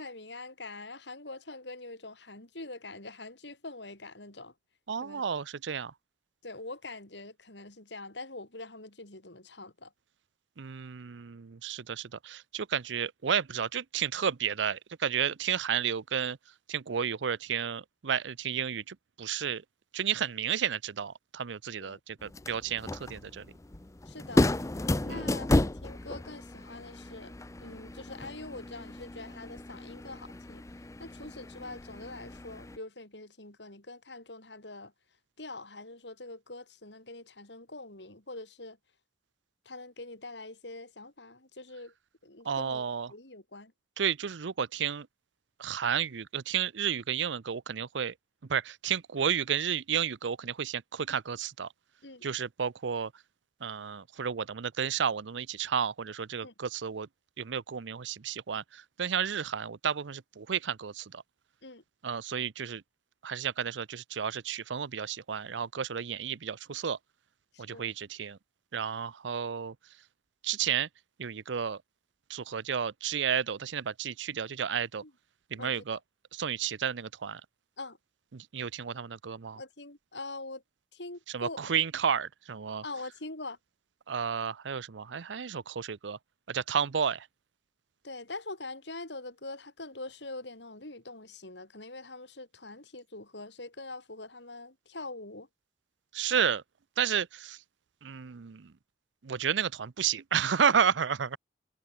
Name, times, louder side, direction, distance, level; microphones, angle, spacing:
voice 1, 0.0-4.5 5.0-5.2 6.4-9.9 21.8-22.0 24.1-24.5 25.0-30.6 31.0-34.9 35.4-38.8 39.7-41.9 42.2-43.7 52.0-52.2 56.4-56.5 61.6-61.8 67.5-67.9 75.0-75.1 75.6-76.0 77.8-78.0 79.6-80.6 80.9-81.7 82.8-83.6 88.0-95.5, left 2 dB, 75° left, 5.4 m, -44 dB
voice 2, 4.9-5.9 10.6-16.4 16.7-19.6 19.9-23.5 25.1-25.3 42.4-43.1 44.0-45.1 45.6-48.1 48.5-51.7 52.2-53.1 53.6-57.1 57.4-61.2 62.0-62.8 63.2-67.0 67.6-68.4 68.7-69.8 70.4-70.9 71.2-71.8 72.3-75.0 75.5-76.0 76.3-77.4 78.3-79.6 81.3-82.8 84.1-86.2 86.5-87.3 96.1-96.6 97.0-97.6 98.0-98.7 99.2-101.4, right 7 dB, 85° right, 0.6 m, -32 dB
sound 1, 22.2-32.8, left 1 dB, 15° left, 0.5 m, -33 dB
head